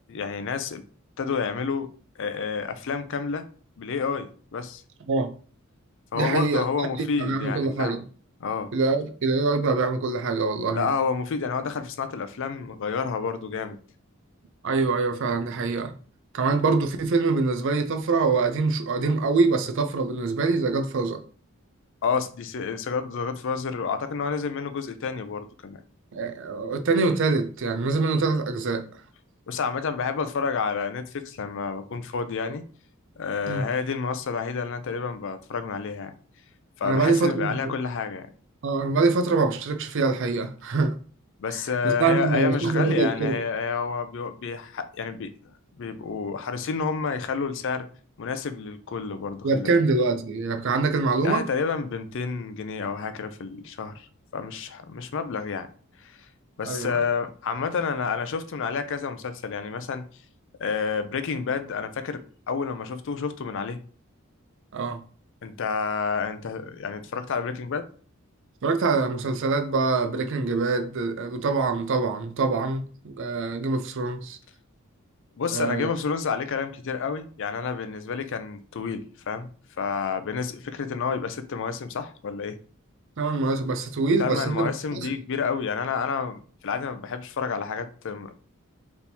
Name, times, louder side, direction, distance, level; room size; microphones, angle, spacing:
voice 1, 0.1-0.8 1.2-1.9 2.2-3.5 3.8-4.8 6.1-8.0 8.4-8.7 10.7-13.8 22.0-25.8 29.5-32.7 33.2-36.1 36.8-38.3 41.4-45.3 45.8-47.9 48.2-49.8 51.2-54.1 54.3-55.7 56.0-56.3 56.6-60.1 60.6-63.8 65.4-67.9 75.4-79.5 79.8-82.6 84.2-88.3, left 5 dB, 60° left, 0.5 m, -29 dB
voice 2, 6.1-6.6 7.0-8.0 8.7-10.9 14.6-15.9 16.3-21.2 26.1-28.9 33.5-33.6 36.8-37.7 38.6-41.0 41.8-43.4 49.4-51.5 56.7-57.0 64.7-65.0 68.6-74.4 75.5-75.9 83.2-84.7 85.0-85.1, right 3 dB, 60° right, 0.5 m, -24 dB
4.3 x 3.5 x 2.8 m
head